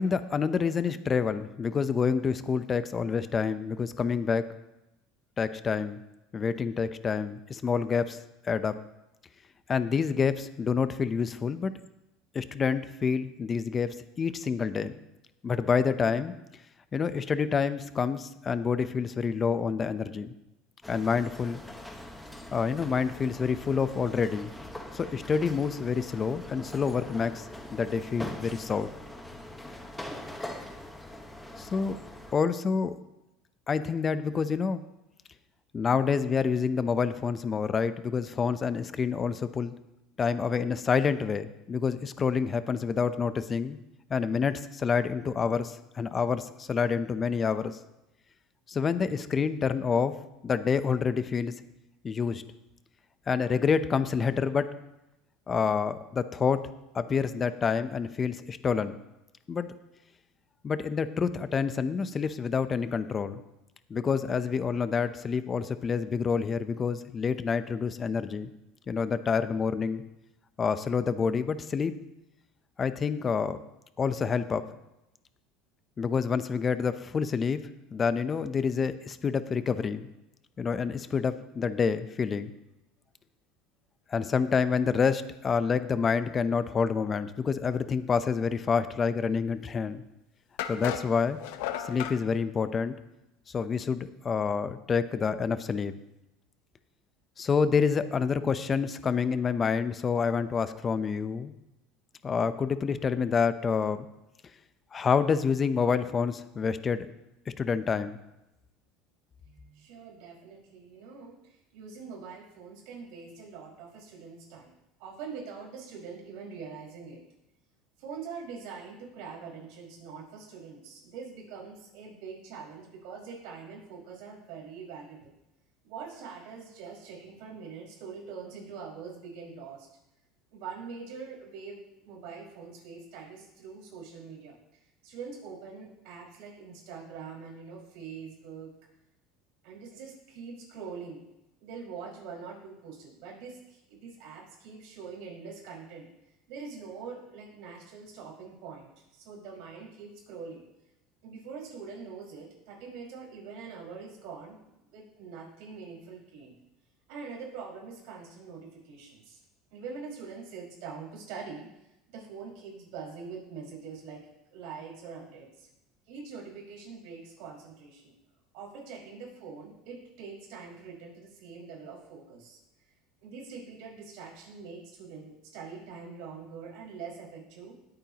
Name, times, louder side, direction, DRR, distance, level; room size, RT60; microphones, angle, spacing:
voice 1, 0.0-4.5 5.4-6.0 6.3-8.2 8.4-8.7 9.7-11.7 12.3-15.0 15.4-16.3 16.9-20.3 20.9-21.6 22.5-24.5 24.9-28.9 31.6-32.0 32.3-32.9 33.7-34.8 35.7-39.7 40.2-43.8 44.1-47.8 48.7-50.2 50.4-51.5 52.0-52.4 53.3-54.7 55.5-56.6 56.9-59.0 59.5-59.7 60.6-63.4 63.9-68.5 68.9-70.0 70.6-71.9 72.8-73.6 74.0-74.6 76.0-77.6 77.9-80.1 80.6-82.5 84.1-90.0 90.7-91.4 91.8-92.9 93.5-95.9 97.4-101.5 102.2-104.1 104.9-107.1 107.6-108.2, left 6 dB, 25° left, 12 dB, 0.7 m, -28 dB
sound 1, 20.8-32.4, left 1 dB, 5° left, 1.3 m, -43 dB
sound 2, 89.7-89.8 90.6-92.2, left 10 dB, 80° left, 0.8 m, -35 dB
voice 2, 109.4-114.7 115.0-117.2 118.0-125.3 125.8-129.9 130.5-134.5 135.0-138.7 139.6-141.2 141.6-146.1 146.5-150.6 151.2-154.6 154.9-156.5 157.1-159.4 159.7-161.7 162.1-164.2 164.5-165.7 166.1-168.1 168.5-172.6 173.2-177.7, right 5 dB, 70° right, -3 dB, 5.4 m, -44 dB
20.0 x 8.9 x 3.0 m, 0.91 s
supercardioid pair, 125°, 0 cm